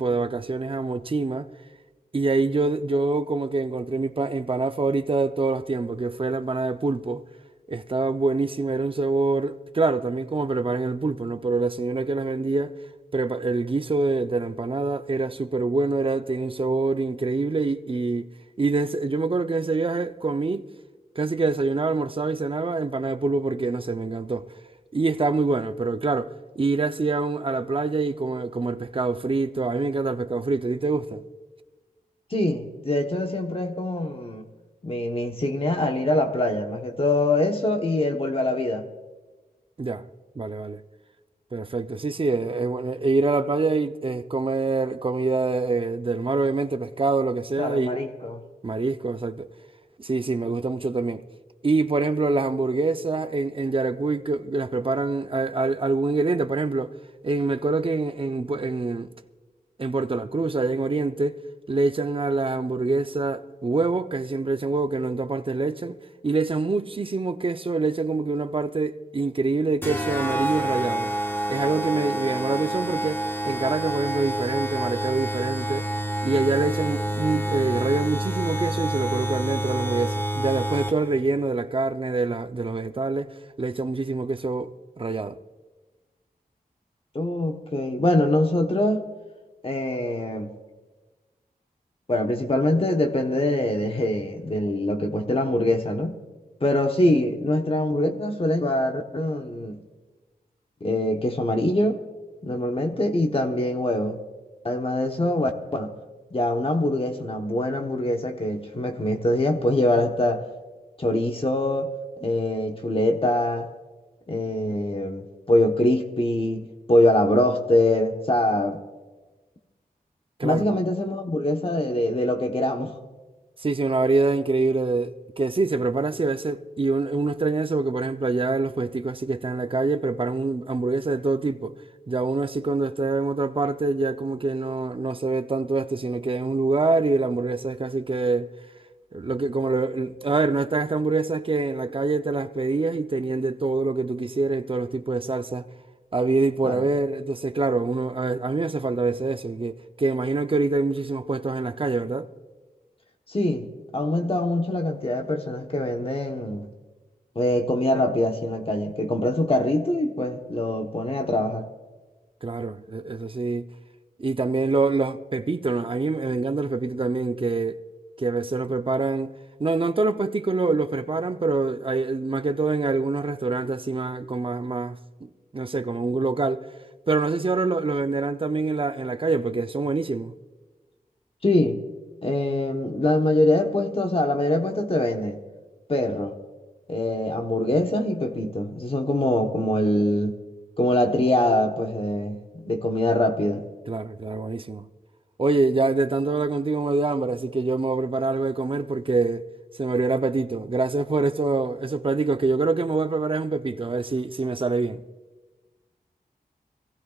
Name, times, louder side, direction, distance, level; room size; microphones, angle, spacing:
voice 1, 0.0-1.5 2.1-7.3 7.7-12.7 13.1-18.3 18.6-20.7 21.2-24.5 24.9-31.2 39.8-40.0 40.4-40.8 41.5-48.0 48.6-49.5 50.0-51.2 51.6-56.9 57.2-59.1 59.8-61.4 61.7-66.0 66.2-71.1 71.5-75.9 76.2-83.3 83.6-85.4 120.4-120.8 123.6-131.8 132.1-138.5 139.1-145.7 146.1-152.3 162.4-163.7 164.2-167.8 168.2-169.3 169.6-176.7 177.1-180.3 193.9-194.9 195.4-199.5 199.8-205.0, right 3 dB, 35° right, 0.6 m, -25 dB
voice 2, 32.3-34.4 34.8-38.9 47.6-48.4 87.1-89.1 89.6-90.5 92.1-96.2 96.6-99.8 100.8-102.0 102.4-104.2 104.6-105.9 106.3-110.4 111.0-111.9 112.2-113.7 114.3-118.8 120.4-122.9 146.6-146.8 153.3-153.7 153.9-156.7 157.3-161.6 181.4-181.8 182.2-185.4 185.9-186.3 186.9-190.4 190.8-193.6, left 1 dB, 35° left, 1.1 m, -24 dB
sound 1, 69.8-81.2, right 1 dB, 15° left, 0.9 m, -28 dB
25.5 x 16.0 x 2.4 m
wide cardioid pair, 85°, 16 cm